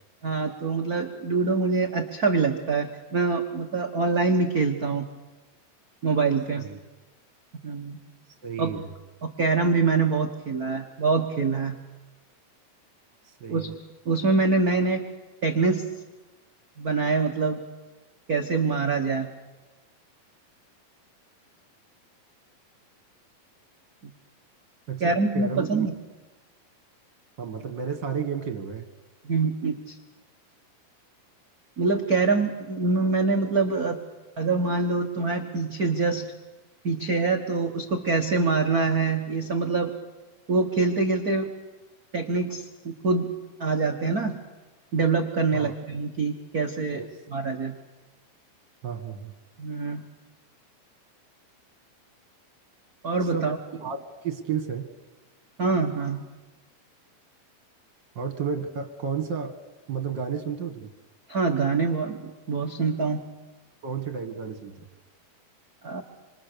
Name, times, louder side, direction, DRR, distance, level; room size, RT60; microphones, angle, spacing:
voice 1, 0.2-5.1 6.0-6.7 7.6-8.0 8.6-8.7 9.2-11.7 13.5-13.7 14.0-15.1 15.4-15.8 16.8-17.6 18.3-19.3 24.0-24.1 25.0-25.9 29.2-30.0 31.8-34.0 34.4-36.2 36.8-39.9 40.5-41.5 42.1-43.3 43.6-44.4 44.9-47.0 47.3-47.8 49.6-50.0 53.0-53.6 55.6-56.2 61.3-63.2 65.8-66.0, right 4 dB, 85° right, 3 dB, 0.8 m, -25 dB
voice 2, 8.4-8.9 13.4-13.7 24.9-25.9 27.4-28.8 45.5-45.7 46.9-47.1 48.8-49.3 53.3-53.5 53.8-54.0 54.2-54.9 58.1-59.5 59.9-60.9 63.8-64.9, right 6 dB, 45° right, 7 dB, 1.7 m, -32 dB
26.5 x 26.0 x 6.9 m, 1.2 s
omnidirectional pair, 3.9 m